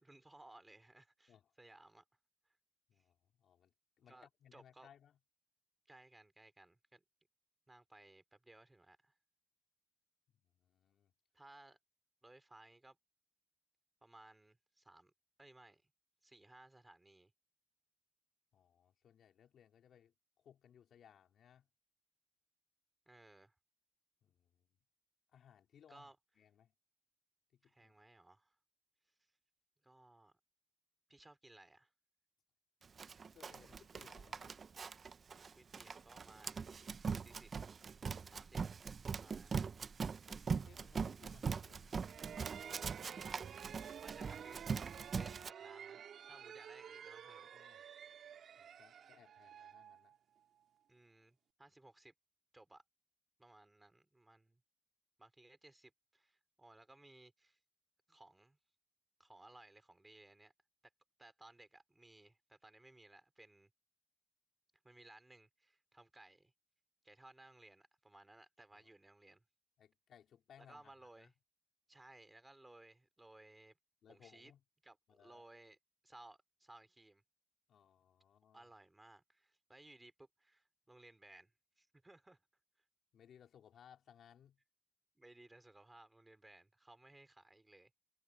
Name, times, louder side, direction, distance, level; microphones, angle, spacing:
voice 1, 0.0-2.0 3.0-3.1 4.0-4.9 5.9-7.0 7.7-9.1 11.3-11.8 12.2-13.0 14.0-15.1 15.4-15.8 16.2-17.3 23.1-23.6 25.9-26.2 27.6-28.6 29.8-30.3 31.1-31.9 35.6-36.7 37.1-37.5 38.2-38.6 39.2-39.6 43.0-47.5 50.9-52.1 52.5-52.8 53.4-54.6 55.2-57.6 58.1-58.6 59.2-60.5 61.2-63.7 64.8-66.5 67.0-69.4 70.6-71.3 71.9-73.7 74.1-74.5 74.8-75.8 76.0-77.2 78.5-81.5 81.8-82.4 85.1-87.9, right 2 dB, 15° right, 3.0 m, -61 dB
voice 2, 2.9-5.2 10.3-11.1 18.5-21.7 24.2-24.8 25.3-26.1 26.4-26.7 27.5-27.9 33.3-34.6 40.3-42.1 47.2-47.8 48.5-50.1 68.7-68.9 69.8-71.3 74.0-74.6 75.1-75.4 77.7-78.7 83.1-84.6, left 9 dB, 65° left, 3.1 m, -65 dB
Run, 33.0-45.5, right 5 dB, 40° right, 0.7 m, -42 dB
sound 1, 42.0-50.6, right 8 dB, 65° right, 1.7 m, -52 dB
cardioid pair, 90°, 0 cm